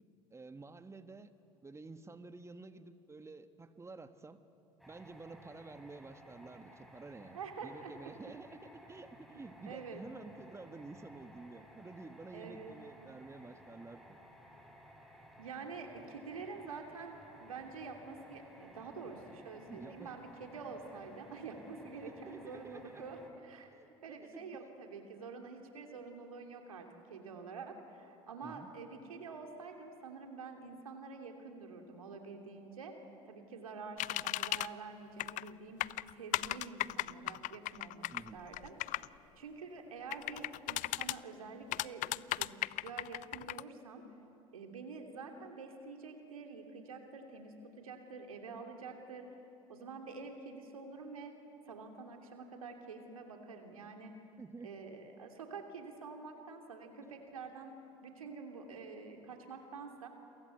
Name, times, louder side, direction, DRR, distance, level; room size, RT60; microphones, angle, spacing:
voice 1, 0.3-1.3 1.6-4.4 4.9-14.2 19.7-20.1 22.0-23.0 23.7-24.2 28.4-28.7 38.1-38.4 54.4-54.7, right 3 dB, 15° right, 10 dB, 1.5 m, -50 dB
sound 1, 4.8-23.3, equal, ahead, 5.6 m, -57 dB
voice 2, 7.3-8.1 9.7-10.0 12.3-12.7 15.4-23.7 24.0-32.9 33.3-35.8 36.1-38.1 38.3-42.5 42.8-44.0 44.5-49.3 49.7-51.3 51.6-54.2 54.6-57.7 58.0-60.1, right 4 dB, 80° right, 3 dB, 2.9 m, -47 dB
sound 2, 34.0-34.7 35.2-35.5 35.8-39.1 40.1-41.2 41.7-43.6, left 17 dB, 45° left, 0.5 m, -36 dB
29.0 x 23.0 x 8.2 m, 2.7 s
figure-of-eight pair, 70°, 18 cm